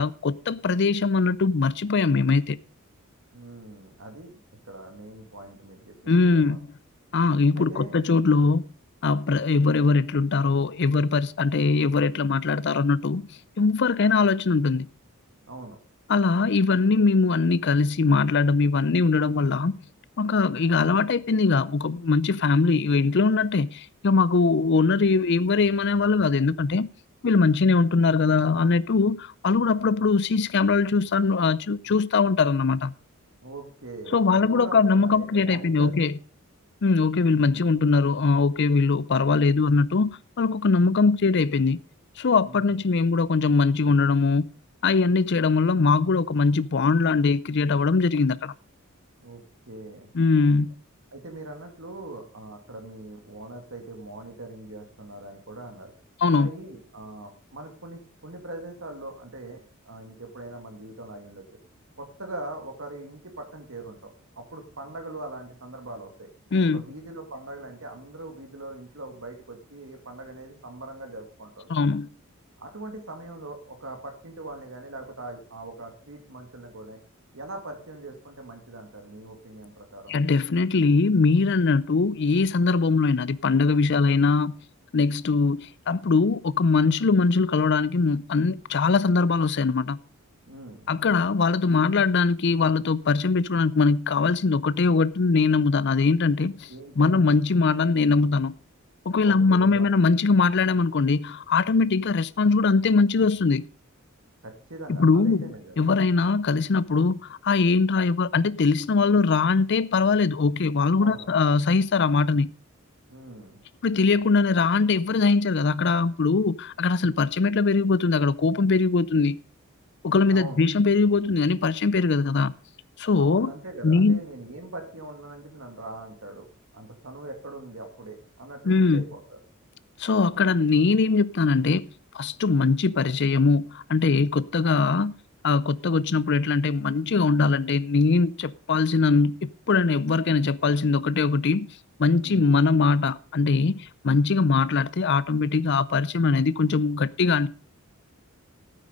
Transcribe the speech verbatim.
ఆహ్, కొత్త ప్రదేశం అన్నట్టు మర్చిపోయాం మేమైతే. హ్మ్. అది ఇక్కడ మెయిన్ పాయింట్ మీరు చెప్పింది హ్మ్. నిజమా? ఆ! ఇప్పుడు అయితే కొత్త చోట్లో ఆహ్, ప్ర ఎవరెవరు ఎట్లుంటారో, ఎవరి పరిస్ అంటే ఎవరెట్లా మాట్లాడతారో అన్నట్టు ఎవ్వరికైనా ఆలోచన ఉంటుంది. అవును. అలా ఇవన్నీ మేము అన్నీ కలిసి మాట్లాడడం, ఇవన్నీ ఉండడం వల్ల ఒక ఇగ అలవాటయిపోయిందిగ. ఒక మంచి ఫ్యామిలీ ఇగ ఇంట్లో ఉన్నట్టే. ఇగ మాకు ఓనర్ ఎ ఎవ్వరు ఏమనేవాళ్ళు గాదు. ఎందుకంటే వీళ్ళు మంచిగనే ఉంటున్నారు గదా! అన్నట్టు వాళ్ళు గూడా అప్పుడప్పుడు సీసీ కెమెరాలు చూస్తాను ఆహ్, చూ చూస్తా ఉంటారన్నమాట. ఓకే. సో, అది వాళ్ళకి గూడా గూడా ఒక ఒక నమ్మకం క్రియేట్ అయిపోయింది. ఓకే. బావుంటది. హ్మ్. ఓకే. వీళ్ళు మంచిగుంటున్నారు. ఆ! ఓకే. వీళ్ళు పర్వాలేదు అన్నట్టు వాళ్ళకొక నమ్మకం క్రియేట్ అయిపోయింది. సో, హుహు. అప్పటినుంచి మేము గూడా కొంచెం మంచిగుండడము, అయన్నీ చేయడం వల్ల మాకు గూడా ఒక మంచి బాండ్ లాంటిది క్రియేట్ అవ్వడం జరిగిందక్కడ. ఓకే. హ్మ్. అయితే మీరన్నట్లు ఆహ్, అక్కడ మీ ఓనర్స్ అయితే మానిటరింగ్ జేస్తున్నారని కూడా అన్నారు. అవును. మరి ఆహ్, మనకు కొన్ని కొన్ని ప్రదేశాల్లో అంటే ఆహ్, ఇంకెప్పుడైనా మన జీవితంలో అయ్యుండొచ్చు. కొత్తగా ఒకరి ఇంటి పక్కన చేరుంటాం. అప్పుడు పండగలు అలాంటి సందర్భాలొస్తాయి. ఒక హ్మ్. వీధిలో పండగలంటే అందరూ వీధిలో ఇంట్లో బయటకొచ్చి పండగనేది సంబరంగా జరుపుకుంటారు. అవును. అటువంటి సమయంలో ఒక పక్కింటి వాళ్ళని గాని, లేకపోతే ఆహ్, ఆ ఒక స్ట్రీట్ మనుషుల్ని కూడా ఎలా పరిచయం చేసుకుంటే మంచిదంటారు మీ ఒపీనియన్ ప్రకారం? యాహ్! డెఫినైట్‌లీ మీరన్నట్టు ఏ సందర్భంలో అయినా అది పండగ విషయాలైనా, నెక్స్టు అప్పుడు ఒక మనుషులు, మనుషులు కలవడానికి హ్మ్, అన్ చాలా సందర్భాలొస్తాయన్నమాట. హ్మ్. అక్కడ వాళ్ళతో మాట్లాడడానికి, వాళ్ళతో పరిచయం పెంచుకోవడానికి మనకి కావాల్సింది ఒకటే ఒకటి నేను నమ్ముతాను. అదేంటంటే ఏంటి మన అది? మంచి మాట అని నేను నమ్ముతాను. ఒకవేళ ఓకే. మనం ఏమైనా మంచిగా మాట్లాడామనుకోండి, ఆటోమేటిక్‌గా రెస్పాన్స్ గూడా అంతే మంచిగొస్తుంది. ఖచ్చితంగా. ఇప్పుడు అదైతే నిజం. ఎవరైనా కలిసినప్పుడు "ఆ! ఏంట్రా ఎవ" అంటే తెలిసిన వాళ్ళు రా అంటే పర్వాలేదు. ఓకే. వాళ్ళు గూడా స అవును. ఆహ్, సహిస్తారు ఆ మాటని. హ్మ్. ఇప్పుడు తెలియకుండానే రా అంటే ఎవ్వరు సహించరు గదా! అక్కడ ఇప్పుడు అక్కడ అసలు పరిచయం ఎట్లా పెరిగిపోతుంది? అక్కడ కోపం పెరిగిపోతుంది. ఒకళ్ళ మీద అవును. ద్వేషం పెరిగిపోతుంది గానీ పరిచయం పెరగదు కదా! సో, అవును. అంతే కదా! నీ అంటే నేను ఏం పరిచయం ఉన్నా అని చెప్పి నన్ను రా అంటాడు. అంత చనువు ఎక్కడుంది అప్పుడే అన్నట్లు ఫీల్ హ్మ్. అయిపోతారు. సో, అక్కడ నేనేం జెప్తానంటే, ఫస్ట్ మంచి పరిచయము అంటే కొత్తగా ఆహ్, కొత్తగొచ్చినప్పుడు ఎట్లంటే మంచిగా ఉండాలంటే నేను చెప్పాల్సిన ఎప్పుడైనా ఎవ్వరికైనా చెప్పాల్సింది ఒకటే ఒకటి, మంచి హ్మ్. మన మాట అంటే మంచిగా మాట్లాడితే ఆటోమేటిక్‌గా ఆ పరిచయం అనేది కొంచెం గట్టిగా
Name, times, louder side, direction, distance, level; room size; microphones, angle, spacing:
voice 1, 0.0-2.6 6.1-6.6 7.1-8.7 9.0-13.3 13.6-14.9 16.1-19.8 20.2-26.9 27.2-32.9 34.1-36.1 36.8-41.8 42.2-44.5 44.8-48.5 50.1-50.8 56.2-56.5 66.5-66.8 71.7-72.1 80.1-84.5 84.9-90.0 90.9-96.7 97.0-98.5 99.1-103.6 104.9-112.5 113.8-119.4 120.0-122.5 123.0-123.5 123.8-124.2 128.7-129.1 130.0-131.8 132.1-135.1 135.4-141.7 142.0-147.5, left 4 dB, 55° left, 0.5 m, -21 dB
voice 2, 3.3-4.3 4.6-6.6 7.6-8.0 9.5-9.8 15.5-15.8 33.4-36.1 37.3-37.7 42.4-42.8 49.2-49.4 49.7-50.1 51.1-55.9 56.3-61.5 62.0-66.3 66.7-71.7 72.6-77.0 77.3-80.1 90.5-90.9 96.7-97.4 99.2-100.0 104.4-105.8 110.9-111.3 113.1-113.6 120.3-120.6 123.2-126.5 126.7-129.4 142.2-142.5, right 2 dB, 70° right, 2.5 m, -41 dB
12.0 x 9.2 x 5.2 m
head